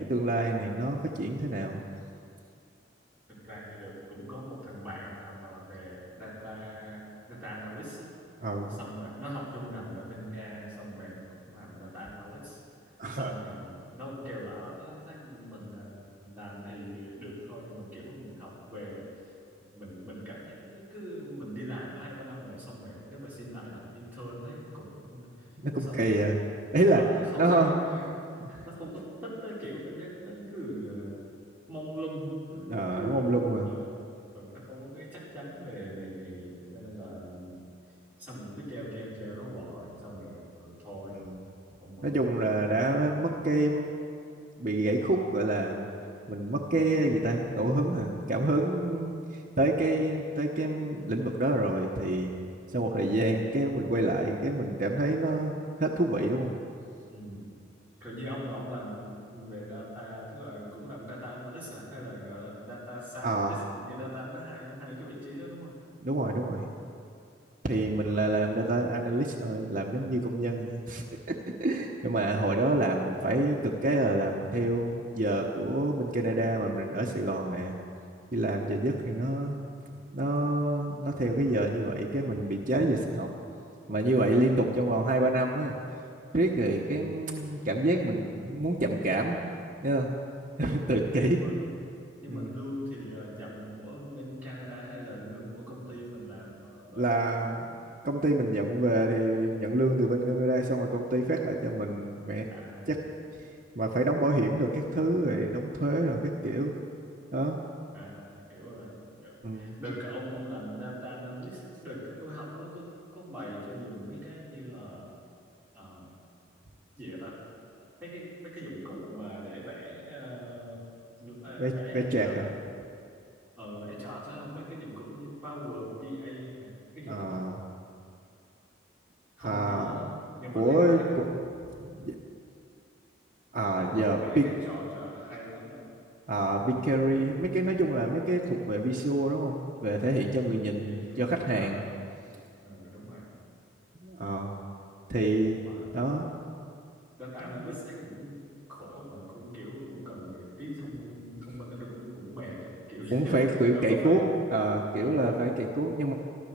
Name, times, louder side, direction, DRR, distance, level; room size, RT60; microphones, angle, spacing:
voice 1, 0.1-1.8 8.4-8.7 13.0-13.3 25.6-26.4 26.7-27.0 27.4-27.7 28.4-28.7 32.7-33.7 41.1-41.3 42.0-43.9 44.6-45.9 46.3-49.2 49.6-52.3 52.7-55.5 55.8-56.5 63.2-63.5 66.0-66.7 67.6-77.7 78.3-79.6 80.1-83.3 83.9-85.7 86.3-89.4 89.8-90.1 90.6-91.4 92.3-92.5 97.0-97.7 98.0-102.5 102.9-103.0 103.7-106.8 107.3-107.6 109.4-109.7 121.6-122.5 127.1-127.6 129.4-130.0 130.5-131.4 131.8-132.1 133.5-134.5 136.3-141.8 144.0-144.5 145.1-145.6 145.9-146.3 153.1-154.2 154.5-156.1, right 1 dB, 45° right, -1 dB, 1.0 m, -27 dB
voice 2, 3.3-7.0 7.3-8.1 8.7-12.6 13.1-19.1 19.6-25.5 25.9-26.1 26.9-28.1 28.5-31.2 31.7-33.9 34.3-37.6 38.2-41.2 41.8-42.2 43.3-43.5 46.7-46.9 57.1-57.6 58.0-65.8 68.0-68.3 78.9-79.2 79.8-80.0 86.8-87.0 91.2-91.7 92.2-97.2 102.5-103.1 107.9-115.1 115.7-116.1 117.0-117.4 117.8-120.8 121.2-122.3 123.6-127.4 129.4-131.2 133.8-135.8 140.4-141.9 142.6-143.3 145.6-145.9 147.2-153.4 153.7-154.2 155.0-155.3, equal, 10° right, -9 dB, 4.6 m, -41 dB
14.0 x 13.5 x 6.7 m, 2.4 s
head